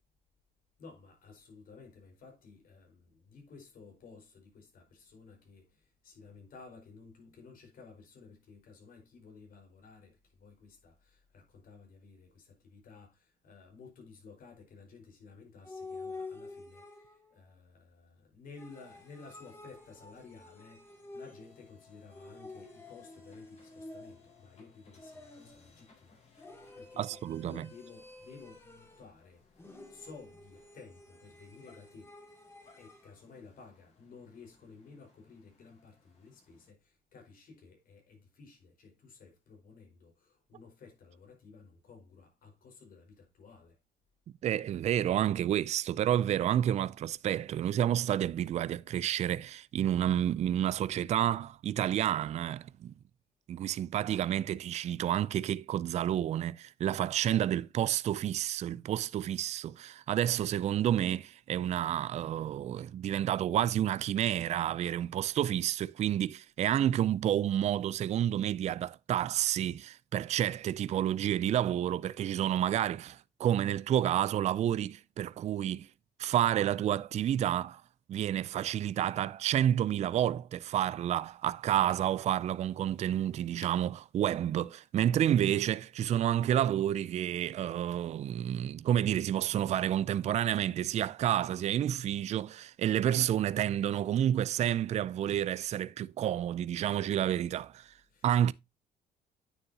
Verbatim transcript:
No, ma assolutamente, ma infatti ehm, di questo post, di questa persona che si lamentava che non, tu- che non cercava persone perché casomai chi voleva lavorare, perché poi questa raccontava di avere questa attività eh, molto dislocata e che la gente si lamentasse che alla, alla fine eh, nel- nella sua offerta salariale la gente considerava anche i costi ovviamente di spostamento, ma io credo che sia una cosa legittima, perché se io Assolutamente. devo, devo buttare soldi e tempo per venire da te e casomai la paga non riesco nemmeno a coprire gran parte delle spese, capisci che è, è difficile, cioè tu stai proponendo un'offerta lavorativa non congrua al costo della vita attuale. È vero anche questo, però è vero anche un altro aspetto, che noi siamo stati abituati a crescere in una, in una società italiana, in cui simpaticamente ti cito anche Checco Zalone, la faccenda del posto fisso, il posto fisso. Adesso secondo me è una, eh, è diventato quasi una chimera avere un posto fisso e quindi è anche un po' un modo, secondo me, di adattarsi per certe tipologie di lavoro, perché ci sono magari come nel tuo caso, lavori per cui fare la tua attività viene facilitata centomila volte farla a casa o farla con contenuti, diciamo, web, mentre invece ci sono anche lavori che, ehm, come dire, si possono fare contemporaneamente sia a casa sia in ufficio e le persone tendono comunque sempre a voler essere più comodi, diciamoci la verità. Anche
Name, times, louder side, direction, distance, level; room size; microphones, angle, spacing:
voice 1, 0.8-26.2 26.8-29.4 29.9-32.1 32.8-43.8 98.1-98.3, left 4 dB, 55° left, 4.6 m, -54 dB
the whinger, 15.6-17.4 18.6-21.6 22.1-24.5 25.0-25.7 26.4-29.2 29.6-33.1, left 3 dB, 15° left, 2.1 m, -49 dB
Auto Shop Soundscape, 18.7-36.7, left 5 dB, 40° left, 4.6 m, -65 dB
voice 2, 27.0-27.7 44.4-52.9 53.5-75.9 76.2-77.8 78.1-98.0 98.2-98.5, right 11 dB, 40° right, 0.4 m, -30 dB
sound 1, 81.0-86.3, left 10 dB, 80° left, 1.3 m, -62 dB
9.4 x 6.8 x 2.8 m
cardioid pair, 110°, 17 cm